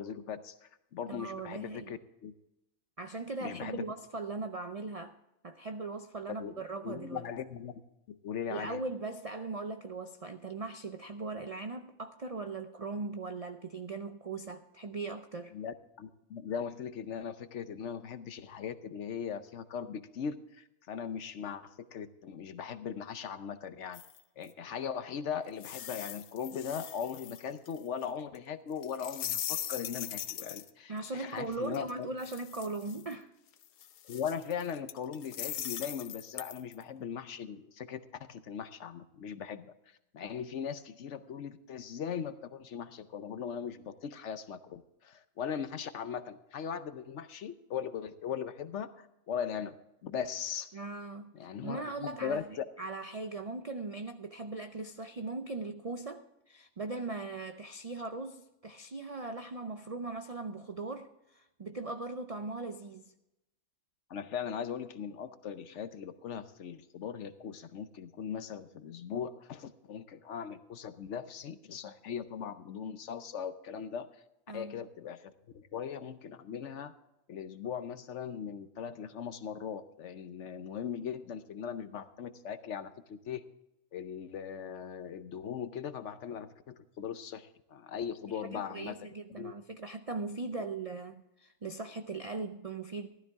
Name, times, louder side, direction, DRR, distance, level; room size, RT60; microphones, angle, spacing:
voice 1, 0.0-2.3 3.4-3.8 6.4-7.8 8.1-8.8 15.5-24.0 24.4-31.9 34.0-39.7 40.1-49.8 50.0-50.7 51.3-52.4 64.1-74.2 74.5-76.9 77.3-83.4 83.9-89.5, left 7 dB, 60° left, 11 dB, 0.9 m, -39 dB
voice 2, 1.1-1.9 3.0-5.2 5.4-7.2 8.5-15.6 30.9-33.3 50.7-52.4 52.8-63.1 74.5-74.8 88.3-93.1, right 3 dB, 50° right, 8 dB, 0.4 m, -39 dB
sound 1, 23.9-24.5 25.6-28.0 28.3-28.4 28.8-30.7 31.0-31.1 31.4-33.1 33.6-36.7, left 10 dB, 90° left, 1.2 m, -40 dB
14.5 x 12.5 x 3.5 m, 0.89 s
omnidirectional pair, 1.5 m